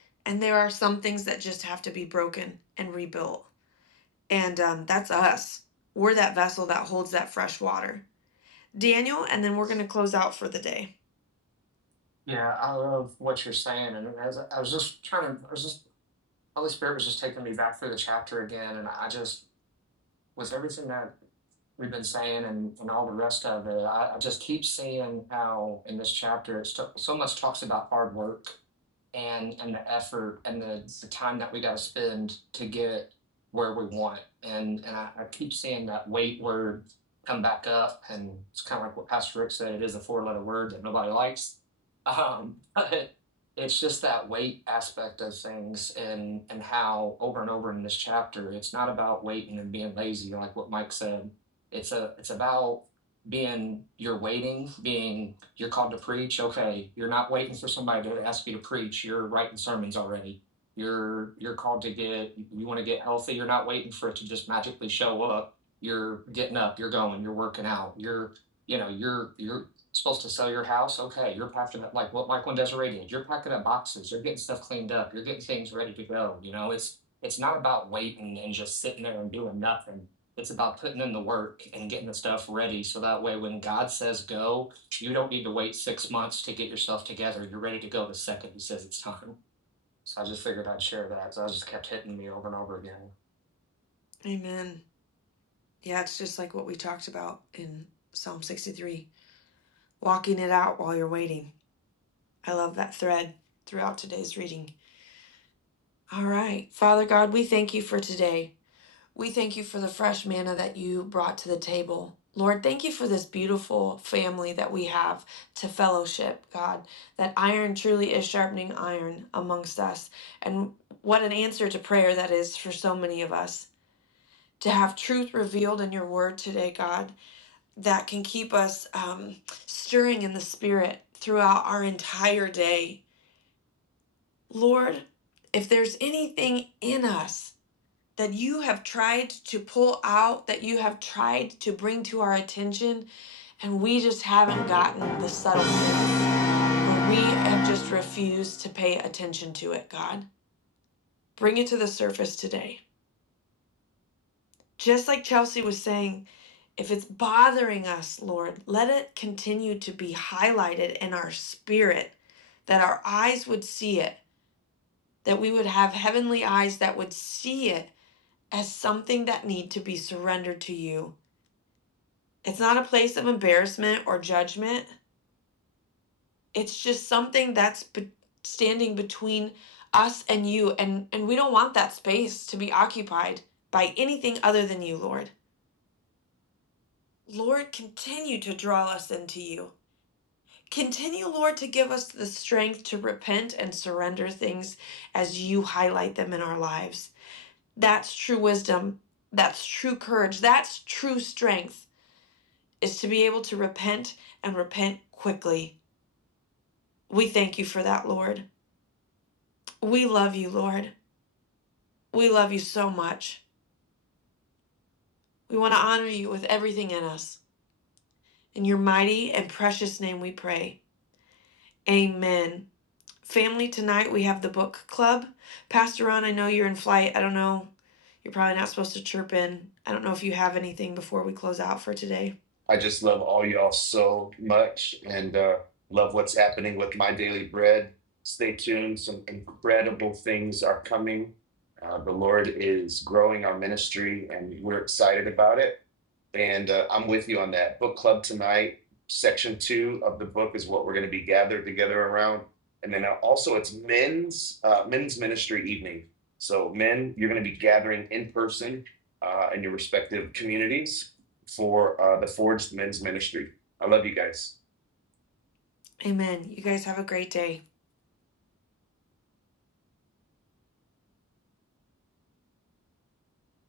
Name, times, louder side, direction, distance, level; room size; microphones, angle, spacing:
voice 1, 0.3-3.4 4.3-5.6 6.0-8.0 8.7-10.9 94.2-94.8 95.8-97.8 98.1-99.0 100.0-101.5 102.4-103.3 103.7-104.7 106.1-108.5 109.2-112.1 112.4-120.7 121.0-123.6 124.6-127.4 127.8-133.0 134.5-135.1 135.5-137.5 138.2-150.3 151.4-152.8 154.8-156.2 156.8-162.1 162.7-164.1 165.3-167.8 168.5-171.1 172.4-174.8 176.5-178.1 178.4-183.4 183.7-185.3 187.3-189.7 190.7-197.5 197.8-199.0 199.3-201.7 202.8-205.7 207.1-208.4 209.8-210.9 212.1-213.4 215.5-217.3 218.6-220.7 221.9-222.6 223.3-227.7 228.2-232.3 266.0-267.6, left 6 dB, 75° left, 0.4 m, -26 dB
voice 2, 12.3-15.7 16.6-19.4 20.4-21.1 21.8-28.5 29.1-33.0 33.5-36.8 37.3-38.4 38.6-41.5 42.1-43.0 43.6-51.3 51.7-52.8 53.2-55.3 55.6-60.3 60.8-65.4 65.8-68.3 68.7-69.6 69.9-76.9 77.2-80.0 80.4-84.6 85.0-89.3 90.1-93.1, right 1 dB, 80° right, 0.7 m, -31 dB
Brass instrument, 144.5-148.3, left 2 dB, 15° left, 0.4 m, -26 dB
voice 3, 232.7-235.6 235.9-237.9 238.2-241.3 241.8-245.7 246.3-248.7 249.1-252.4 252.8-256.0 256.4-258.8 259.2-261.0 261.5-263.4 263.8-264.5, right 5 dB, 45° right, 0.5 m, -25 dB
2.6 x 2.1 x 2.6 m
head